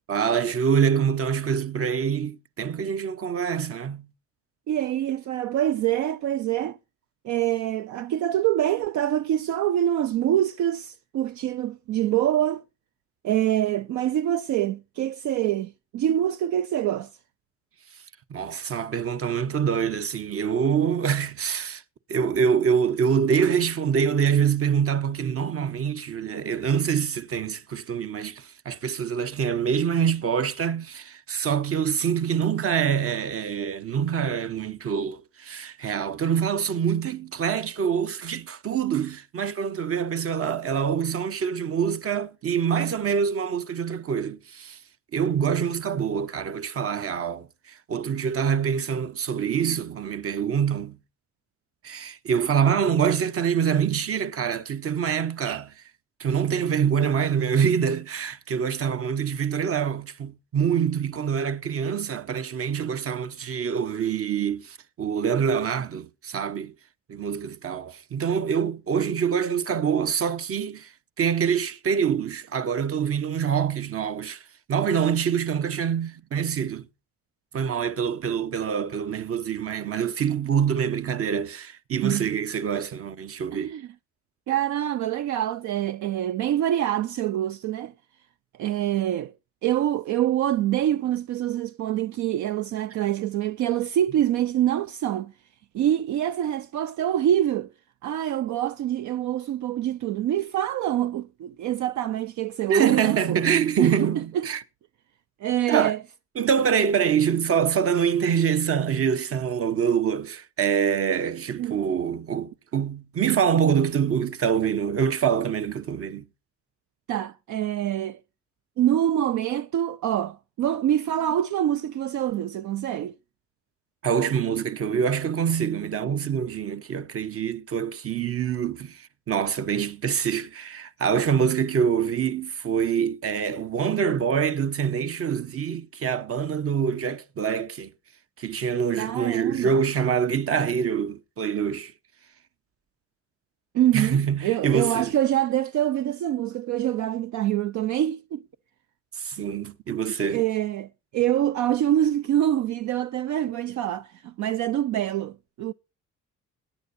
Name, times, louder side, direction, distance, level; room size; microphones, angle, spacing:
voice 1, 0.1-4.1 18.3-21.8 22.1-44.8 45.1-51.0 51.8-55.8 56.2-66.7 67.1-70.9 71.2-76.9 77.5-83.7 102.7-104.6 105.7-105.9 106.3-116.3 124.0-137.9 138.4-141.9 143.9-145.1 149.1-150.4, right 7 dB, 50° right, 1.0 m, -25 dB
voice 2, 4.7-6.8 7.2-12.6 13.2-17.1 82.0-82.3 83.5-83.9 84.5-87.9 88.6-89.3 89.6-95.3 95.7-97.7 98.0-103.4 103.8-104.5 105.4-106.0 111.6-111.8 117.1-118.2 118.8-123.1 139.0-139.7 143.7-148.4 150.3-155.7, right 12 dB, 70° right, 0.5 m, -25 dB
21.5 x 9.7 x 2.6 m
cardioid pair, 90°, 30 cm